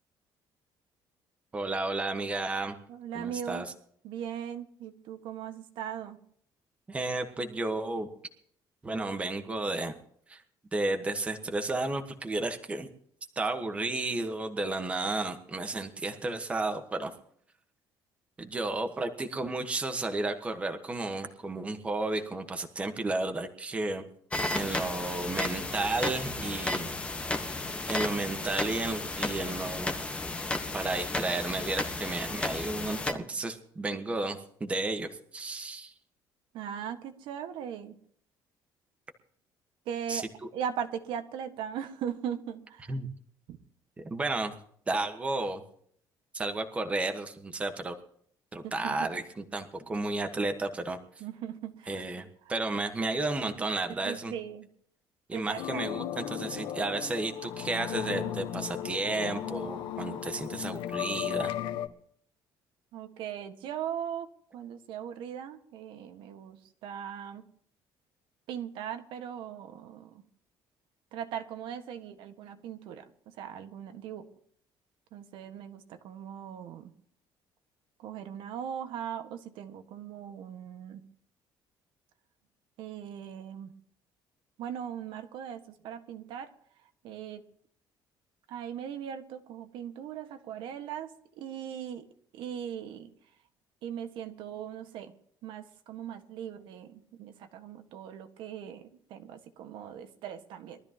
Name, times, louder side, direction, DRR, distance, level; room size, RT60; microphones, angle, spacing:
voice 1, 1.5-2.8 3.1-3.7 6.9-8.1 8.8-9.9 10.3-10.4 10.7-12.9 13.4-17.1 18.4-24.1 24.5-26.9 27.9-30.0 30.7-35.9 40.1-40.5 42.9-43.1 44.0-44.6 44.9-45.6 46.3-47.9 48.5-51.0 51.9-54.3 55.3-61.5, right 2 dB, 15° right, 6 dB, 1.3 m, -32 dB
voice 2, 2.9-3.7 4.0-6.2 36.5-38.0 39.8-40.3 40.5-42.9 43.5-43.6 48.6-49.1 51.2-52.0 52.4-52.5 53.9-54.7 55.3-55.8 62.9-67.5 68.5-70.2 71.1-74.3 75.1-76.9 78.0-81.0 82.8-83.7 84.6-86.5 87.0-87.4 88.5-91.1 91.4-92.1 92.3-93.1 93.8-95.1 95.4-100.8, right 9 dB, 70° right, 7 dB, 1.6 m, -39 dB
sound 1, 24.3-33.1, left 2 dB, 15° left, 1.3 m, -33 dB
sound 2, 55.6-61.9, left 10 dB, 65° left, 1.5 m, -35 dB
22.5 x 13.5 x 3.0 m, 0.62 s
cardioid pair, 180°, 9 cm